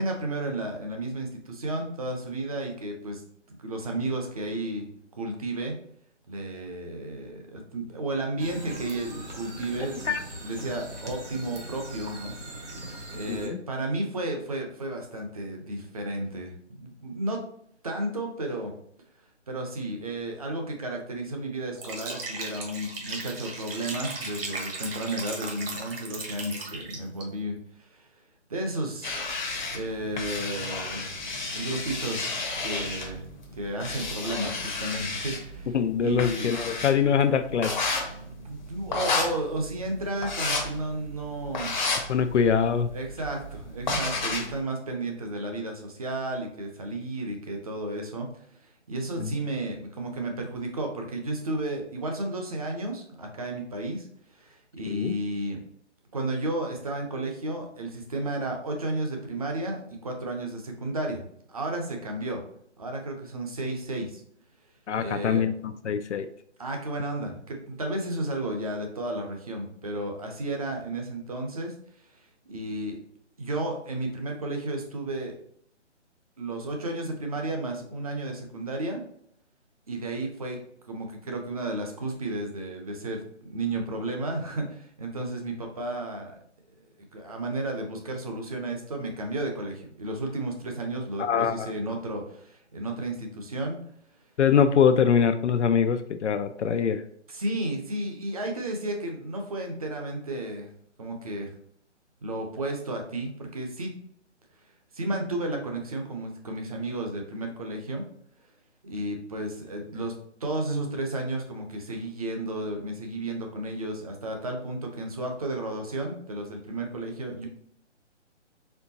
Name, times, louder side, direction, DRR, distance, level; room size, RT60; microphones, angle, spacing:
voice 1, 0.0-3.2 3.5-4.9 5.2-5.8 6.3-10.2 10.4-12.3 13.1-17.4 17.8-18.7 19.5-28.1 28.5-29.1 29.7-31.1 31.5-33.2 33.6-36.5 38.3-41.7 42.9-48.3 48.9-54.1 54.3-55.6 56.1-61.2 61.5-62.4 62.8-64.2 65.0-65.5 66.6-71.7 72.5-73.0 73.4-75.3 76.4-79.0 79.9-80.6 80.9-86.4 86.8-86.9 87.1-93.8 97.3-100.7 101.0-101.5 102.2-103.9 104.9-108.0 108.8-110.1 110.4-117.5, right 1 dB, 30° right, 2 dB, 0.7 m, -33 dB
sound 1, 8.4-13.5, right 1 dB, 75° right, 1.6 m, -40 dB
voice 2, 13.3-13.6 35.7-37.7 42.1-42.9 49.2-49.3 54.9-55.2 64.9-66.3 91.2-91.7 94.4-97.0, left 7 dB, 75° left, 9 dB, 0.5 m, -23 dB
Liquid, 21.7-27.2, right 3 dB, 55° right, 1.2 m, -37 dB
sound 2, 29.0-44.6, left 3 dB, 40° left, 0.8 m, -32 dB
4.4 x 3.4 x 2.8 m, 0.67 s
hypercardioid pair, 165°, 36 cm